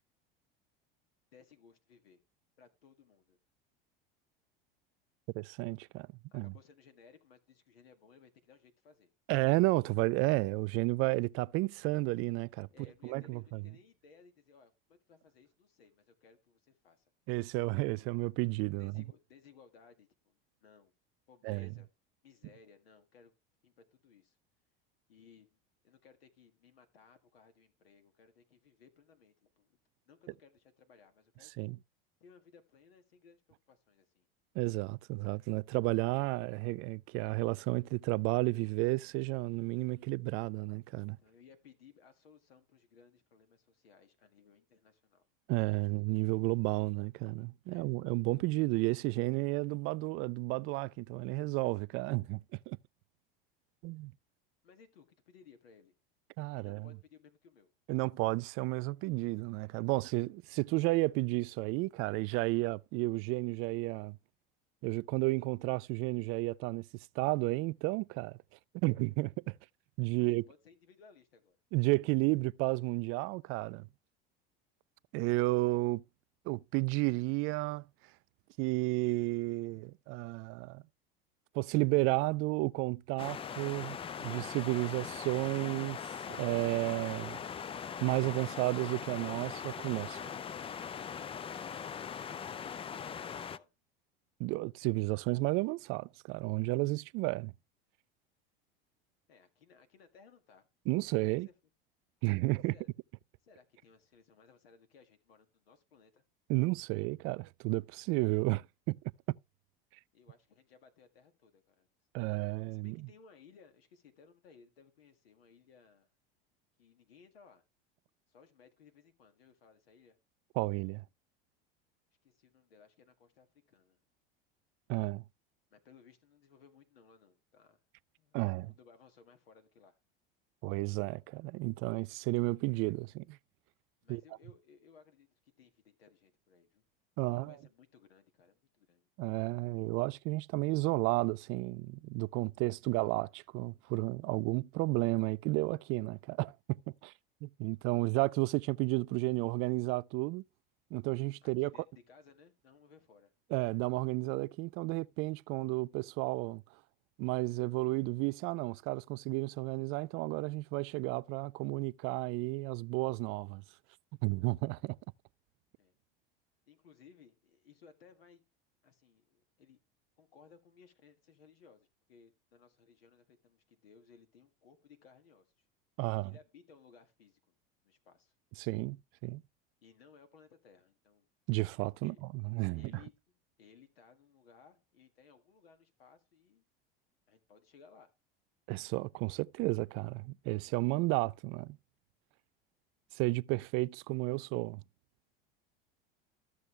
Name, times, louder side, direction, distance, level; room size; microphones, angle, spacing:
voice 1, 1.3-2.2 2.6-3.4 6.3-9.1 12.7-17.1 17.9-18.0 18.8-20.9 21.3-21.9 22.2-23.3 23.6-24.4 25.1-25.6 25.8-29.8 30.1-31.8 32.2-33.4 33.7-34.3 41.2-45.3 47.7-47.9 54.6-56.0 56.5-57.7 70.2-71.6 92.5-93.7 99.3-100.7 101.5-101.6 102.7-102.9 103.4-106.2 110.1-111.9 112.7-116.1 116.8-117.6 118.3-120.2 122.2-124.0 125.7-127.8 128.2-130.0 134.0-136.8 137.3-139.1 151.4-153.3 165.8-165.9 166.7-168.4 168.8-169.8 170.2-175.6 176.2-177.6 177.8-178.3 179.8-181.3 182.0-182.3 182.7-183.1 183.6-186.6 187.3-188.1, left 6 dB, 80° left, 1.9 m, -61 dB
voice 2, 5.3-6.1 6.3-6.5 9.3-12.7 13.0-13.7 17.3-19.0 21.4-21.7 31.6-31.8 34.6-41.2 45.5-52.8 53.8-54.1 56.4-56.9 57.9-64.2 64.8-66.9 67.2-68.4 68.7-69.6 70.0-70.5 71.7-73.9 75.1-76.0 76.5-77.8 78.6-80.8 81.5-86.0 86.3-87.4 88.0-90.2 94.4-97.5 100.9-101.5 102.2-102.7 106.5-109.0 109.3-109.4 112.1-113.0 120.6-121.0 124.9-125.2 128.3-128.7 130.6-133.4 134.1-134.2 137.2-137.5 139.2-147.1 147.4-150.4 150.9-151.7 153.5-156.6 157.2-163.6 164.2-165.0 176.0-176.3 178.6-179.0 179.2-179.4 181.5-182.9 188.7-191.8 193.1-194.8, right 23 dB, 50° right, 0.4 m, -32 dB
sound 1, 83.2-93.6, left 7 dB, 20° left, 0.4 m, -41 dB
13.5 x 6.8 x 3.3 m
hypercardioid pair, 85°, 29 cm